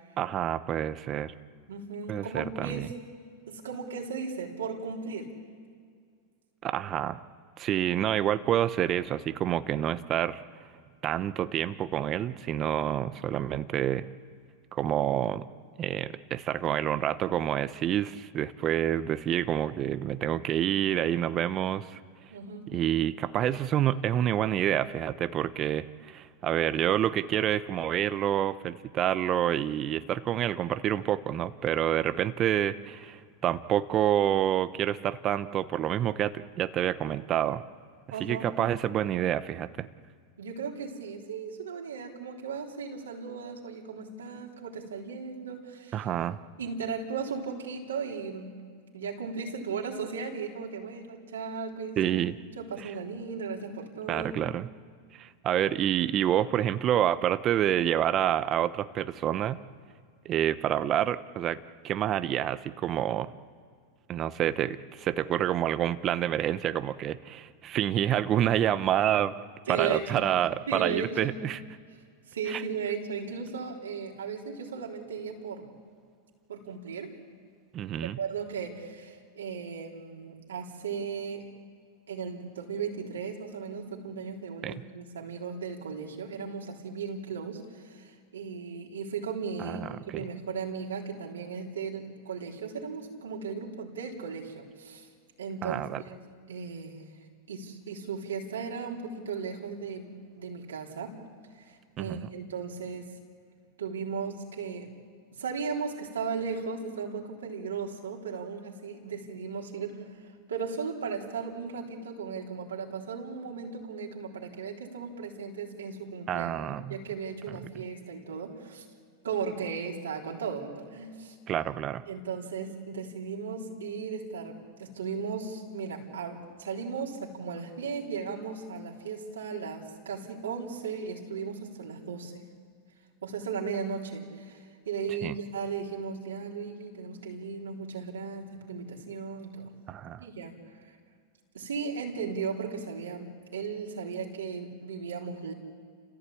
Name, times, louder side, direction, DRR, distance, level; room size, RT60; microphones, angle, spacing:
voice 1, 0.2-1.3 2.1-2.9 6.6-7.2 7.6-10.4 11.0-14.1 14.7-15.4 15.8-22.0 22.7-37.6 38.2-39.9 45.9-46.4 52.0-52.3 54.1-54.7 55.1-59.6 60.2-61.6 61.8-63.3 64.1-69.3 69.7-71.6 72.5-72.6 77.7-78.2 84.6-84.7 89.6-89.9 90.1-90.2 95.6-96.0 102.0-102.3 116.3-116.9 121.5-122.0 135.2-135.3 139.9-140.3, right 11 dB, 35° right, 12 dB, 0.9 m, -28 dB
voice 2, 1.7-3.0 3.5-5.3 22.3-22.7 38.1-38.5 40.4-46.1 46.6-48.5 48.9-52.2 52.5-54.3 69.7-70.2 70.7-71.3 72.3-75.6 76.5-77.2 78.2-81.5 82.1-95.1 95.4-95.9 96.2-97.1 97.5-101.2 101.6-103.1 103.8-104.9 105.3-118.8 119.2-121.4 122.1-132.4 133.2-139.6 140.2-141.0 141.5-145.5, right 5 dB, 90° right, -1 dB, 3.7 m, -36 dB
29.5 x 15.5 x 8.6 m, 2.1 s
hypercardioid pair, 110°, 0 cm